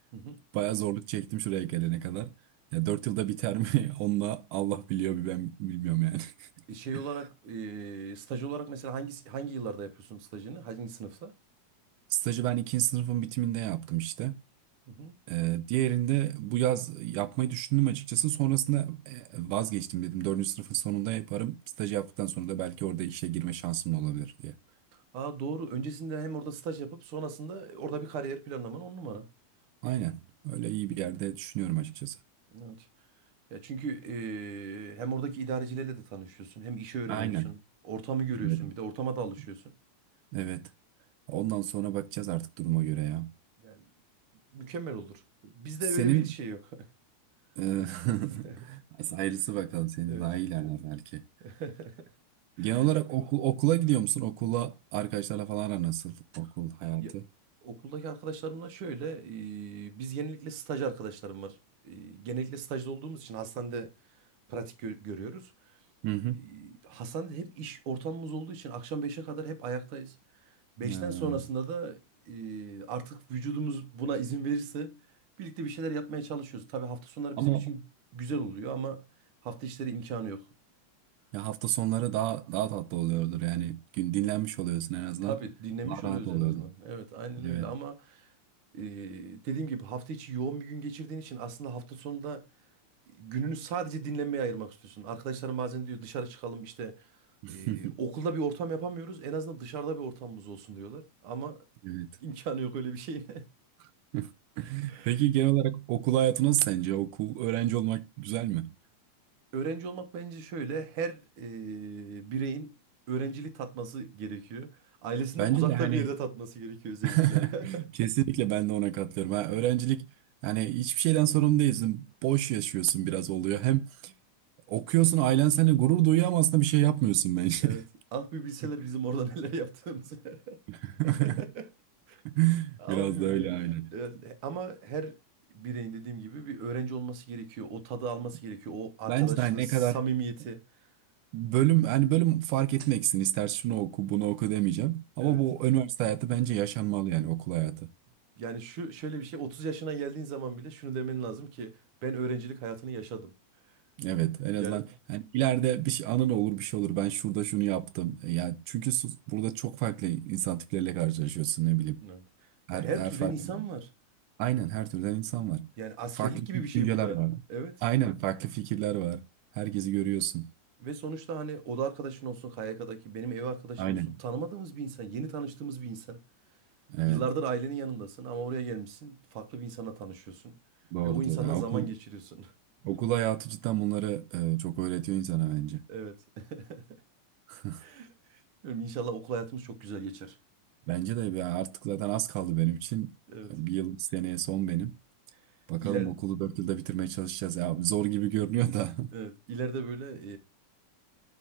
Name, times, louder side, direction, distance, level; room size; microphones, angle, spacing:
voice 1, 0.5-2.3 2.7-6.5 6.9-7.0 12.1-14.4 15.3-24.5 29.8-32.2 37.1-37.5 38.4-38.7 40.3-40.6 41.3-43.3 46.0-46.3 47.6-51.2 52.6-57.2 66.0-66.4 70.8-71.4 77.4-77.7 81.3-85.4 85.9-86.7 87.4-87.7 97.4-98.0 101.8-102.1 104.1-104.3 104.6-108.7 115.4-116.1 117.0-120.1 120.4-124.1 124.7-127.8 130.7-131.5 132.3-133.9 139.0-140.0 141.3-147.9 154.0-154.8 155.1-162.0 162.7-163.5 164.4-165.7 166.2-167.4 167.8-169.2 169.6-170.5 173.8-174.2 176.9-177.3 180.9-181.9 182.8-185.8 187.5-187.8 190.9-193.1 193.5-194.9 195.7-199.1, right 15 dB, 90° right, 2.2 m, -29 dB
voice 2, 6.7-11.3 14.9-15.1 25.1-29.3 32.5-32.9 33.5-37.6 37.8-39.6 43.6-43.8 44.5-46.8 48.4-48.5 50.1-50.3 51.4-52.1 52.6-52.9 57.0-57.1 57.6-61.6 61.8-63.9 64.5-65.5 66.4-70.1 70.8-72.0 72.3-75.0 75.4-77.8 78.1-79.0 79.4-80.5 85.3-88.3 88.7-92.5 93.2-97.1 97.5-101.6 102.2-103.5 104.9-105.1 109.5-112.7 113.1-114.7 115.0-117.7 127.6-127.8 128.1-130.6 131.0-131.7 132.1-132.2 132.8-133.5 133.9-135.2 135.5-140.6 145.2-145.4 148.4-153.3 154.6-154.9 162.0-162.2 162.7-163.9 165.8-167.2 167.5-167.7 170.8-176.2 177.0-180.5 181.0-182.5 185.9-186.8 187.8-190.4 193.3-193.5 195.8-196.1 199.1-200.4, right 5 dB, 55° right, 1.7 m, -36 dB
9.9 x 4.8 x 4.3 m
omnidirectional pair, 3.6 m